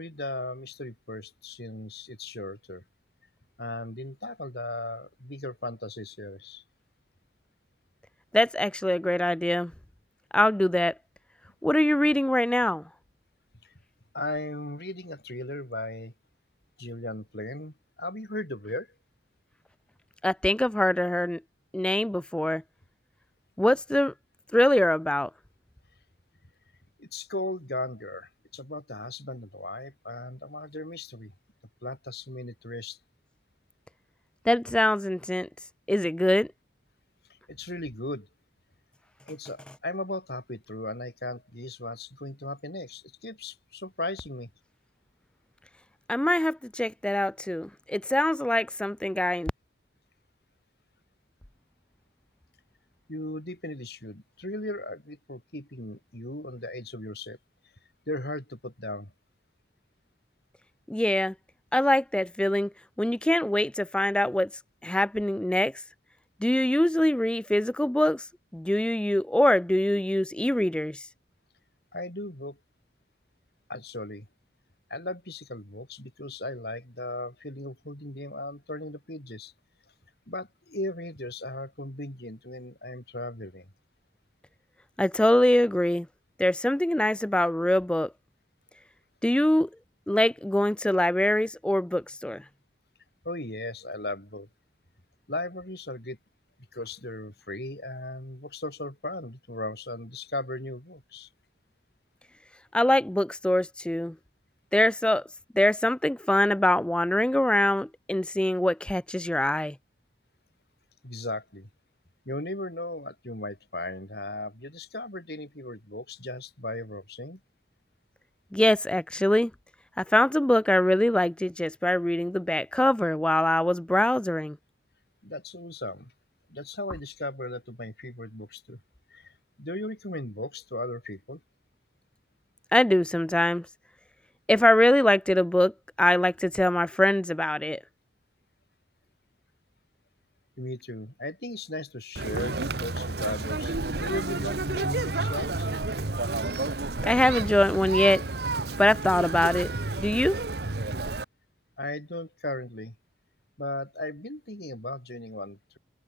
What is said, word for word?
Read the mystery first since it's shorter, and then tackle the bigger fantasy series. That's actually a great idea. I'll do that. What are you reading right now? I'm reading a thriller by Gillian Flynn. Have you heard of her? I think I've heard of her n- name before. What's the thriller about? It's called Gone Girl. It's about a husband and wife and a murder mystery. The plot has so many twists. That sounds intense. Is it good? It's really good. It's uh, I'm about halfway through and I can't guess what's going to happen next. It keeps surprising me. I might have to check that out too. It sounds like something I. You definitely should. Thriller are great for keeping you on the edge of your seat. They're hard to put down. Yeah, I like that feeling when you can't wait to find out what's happening next. Do you usually read physical books? Do you use or do you use e-readers? I do book actually. I love physical books because I like the feeling of holding them and turning the pages. But e-readers are convenient when I'm traveling. I totally agree. There's something nice about real book. Do you like going to libraries or bookstore? Oh yes, I love both. Libraries are good because they're free and bookstores are fun to browse and discover new books. I like bookstores too. There's so there's something fun about wandering around and seeing what catches your eye. Exactly. You never know what you might find. Have you discovered any favorite books just by browsing? Yes, actually. I found a book I really liked it just by reading the back cover while I was browsing. That's awesome. That's how I discover a lot of my favorite books too. Do you recommend books to other people? I do sometimes. If I really liked it a book, I like to tell my friends about it. Me too. I think it's nice to share good books with others. Have you tried reading fictions? I haven't joined one yet, but I've thought about it. Do you? I don't currently, but I've been thinking about joining one too.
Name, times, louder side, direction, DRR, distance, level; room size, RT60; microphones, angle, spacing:
voice 1, 0.0-2.8 3.6-6.6 13.6-13.7 14.1-16.1 16.8-18.9 27.0-31.3 31.8-33.0 37.3-38.3 39.3-44.5 53.1-57.4 58.1-59.1 71.9-72.6 73.7-74.3 74.9-79.5 80.3-83.7 93.2-94.5 95.3-96.2 96.7-101.3 111.0-111.7 112.3-117.4 125.2-126.1 126.5-128.8 129.1-129.3 129.6-131.4 140.6-145.7 151.8-152.9 153.6-155.8, left 1 dB, 55° left, 5.6 m, -36 dB
voice 2, 8.3-9.7 10.3-10.9 11.6-12.8 20.2-21.4 21.7-22.6 23.6-24.1 24.5-25.3 34.5-35.5 35.9-36.5 46.1-49.5 60.9-61.3 61.7-62.7 63.0-64.5 64.8-65.7 66.4-68.3 68.5-71.1 85.0-86.1 86.4-88.1 89.2-89.7 90.1-92.4 102.7-104.2 104.7-105.2 105.5-109.8 118.5-119.5 120.0-124.6 132.7-133.7 134.5-135.7 136.0-137.8 147.0-148.2 148.8-149.7 150.0-150.4, left 1 dB, 5° left, 0.3 m, -23 dB
Conversation, 142.2-151.2, right 3 dB, 60° right, 1.2 m, -30 dB
open air
head